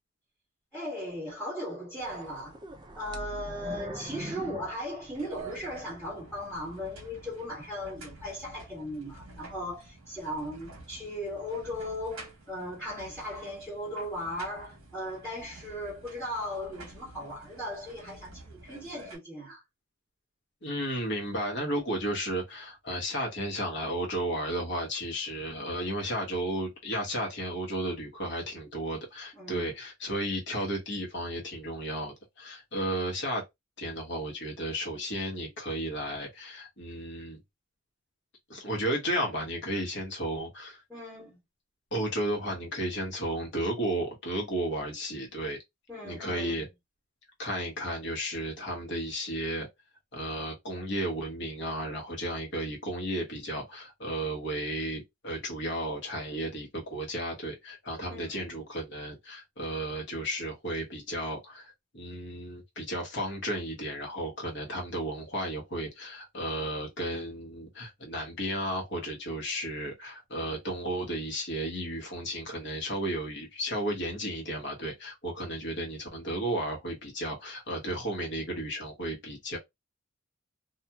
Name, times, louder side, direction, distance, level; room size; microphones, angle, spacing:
voice 1, 0.7-2.6 2.9-19.6 29.3-29.7 40.9-41.4 45.9-46.7 58.1-58.4, left 1 dB, 5° right, 1.4 m, -37 dB
sound 1, 1.9-5.7 6.2-6.3 6.9-7.0, right 1 dB, 20° right, 0.3 m, -42 dB
sound 2, 5.1-19.2, right 3 dB, 80° right, 1.1 m, -49 dB
voice 2, 20.6-33.4 33.8-37.4 38.5-40.8 41.9-45.6 46.0-46.7 47.4-49.7 50.1-79.6, right 1 dB, 55° left, 1.1 m, -33 dB
2.8 x 2.4 x 2.2 m
head